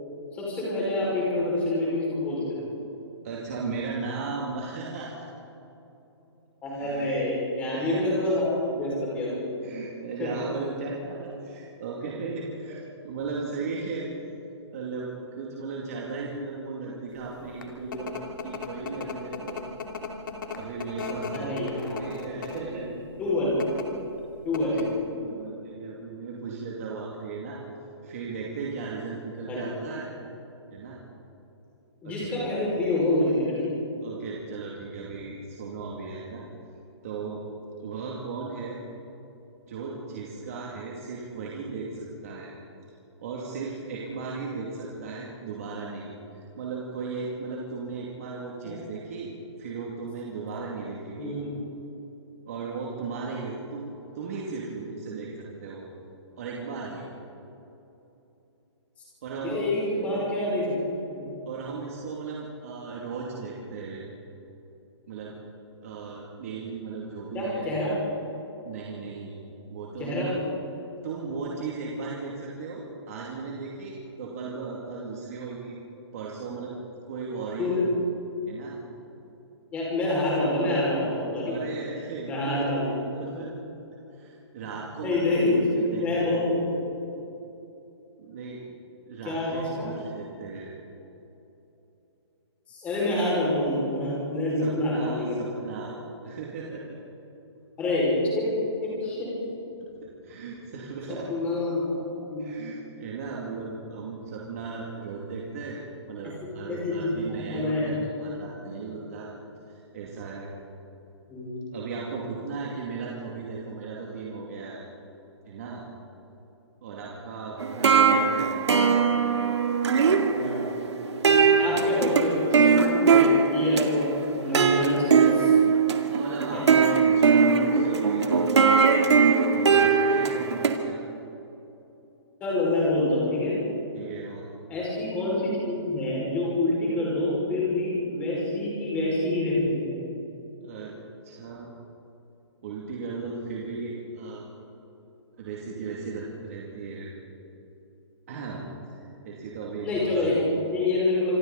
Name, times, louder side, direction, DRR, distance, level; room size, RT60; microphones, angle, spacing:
voice 1, 0.3-2.6 6.6-9.7 10.2-10.3 21.3-22.1 23.2-23.6 24.4-24.8 29.5-29.7 32.0-33.7 48.6-48.8 51.2-51.5 59.4-60.8 61.2-61.3 67.3-68.0 70.0-70.3 77.6-77.8 79.7-81.5 82.3-83.0 83.3-83.4 85.0-86.6 89.2-89.9 92.7-95.5 97.8-98.5 98.8-99.3 101.1-102.0 102.3-102.4 106.7-107.1 107.5-107.9 111.3-111.6 117.7-118.2 120.3-120.7 121.6-122.7 123.0-125.5 126.5-126.7 130.3-130.4 132.4-133.6 134.7-139.9 149.8-151.3, left 2 dB, 10° left, -6 dB, 5.6 m, -27 dB
voice 2, 3.2-5.3 6.7-7.2 7.7-8.0 9.6-14.1 14.7-19.6 20.6-23.0 24.7-24.8 25.2-27.6 28.0-30.1 30.7-31.0 32.0-32.4 34.0-36.4 37.0-37.4 37.8-38.8 39.7-42.5 43.2-49.3 49.6-51.4 52.5-55.9 56.4-57.0 59.2-59.7 61.4-64.0 65.1-65.3 65.8-67.7 68.6-69.4 69.7-70.4 71.0-75.8 76.1-76.8 77.1-77.9 78.5-78.8 81.5-82.8 83.1-83.5 84.1-85.6 85.9-86.3 88.2-88.6 89.0-90.7 94.6-95.9 96.2-97.0 99.8-101.3 102.4-105.8 106.1-109.3 109.7-110.5 111.7-114.8 115.4-115.8 116.8-118.5 121.2-121.9 126.1-129.2 129.5-131.0 133.9-134.5 140.6-140.9 141.2-141.7 142.6-144.4 145.4-147.1 148.3-148.6 148.9-150.1, right 4 dB, 30° right, -4 dB, 2.6 m, -36 dB
sound 1, 17.3-22.7 23.5-23.9 24.2-24.3 24.5-25.0, left 5 dB, 45° left, 3.1 m, -36 dB
sound 2, 117.6-130.8, right 5 dB, 75° right, 2.2 m, -21 dB
27.0 x 24.5 x 4.2 m, 2.9 s
hypercardioid pair, 175°, 15 cm